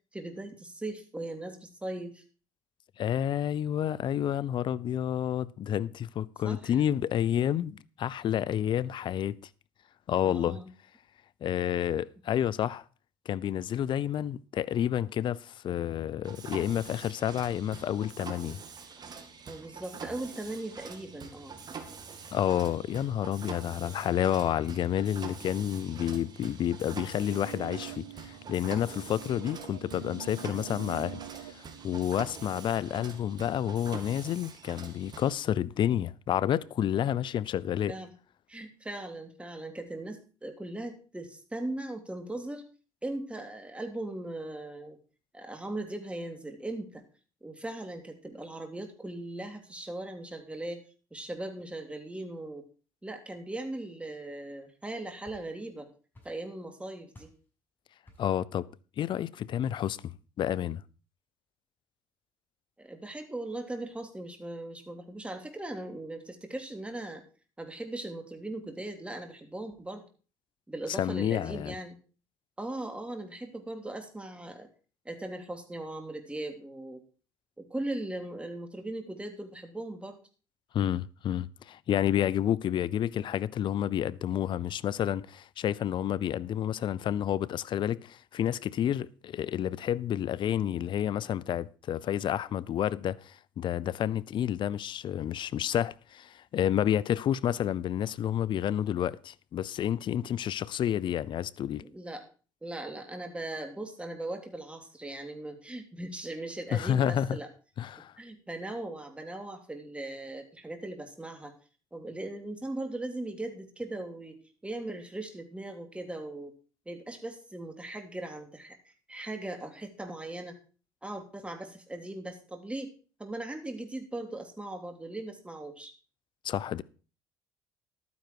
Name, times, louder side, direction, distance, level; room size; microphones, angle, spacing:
voice 1, 0.1-2.2 6.4-6.8 10.2-10.7 19.5-21.5 37.9-38.1 38.5-42.7 43.0-45.0 45.3-47.0 47.4-50.8 51.1-52.7 53.0-55.9 56.2-57.3 62.8-67.2 67.6-70.0 70.7-72.0 72.6-74.7 75.0-77.0 77.6-80.2 101.8-102.3 102.6-107.5 108.2-111.5 111.9-116.6 116.8-120.6 121.0-122.9 123.2-125.9, right 2 dB, 10° right, 3.1 m, -39 dB
voice 2, 3.0-9.4 10.1-10.6 11.4-12.8 13.3-18.6 22.3-38.0 58.2-58.7 59.0-60.1 60.4-60.8 70.9-71.7 80.7-101.8 106.7-107.4 107.8-108.1 126.4-126.8, left 10 dB, 55° left, 0.6 m, -30 dB
Mechanisms, 16.2-35.3, right 5 dB, 45° right, 2.3 m, -45 dB
sound 1, 27.3-33.1, right 12 dB, 90° right, 0.6 m, -46 dB
sound 2, 55.2-55.8 56.1-56.7 57.1-57.5 58.1-58.4, left 1 dB, 20° left, 6.7 m, -56 dB
12.0 x 9.6 x 4.7 m
supercardioid pair, 70°, 10 cm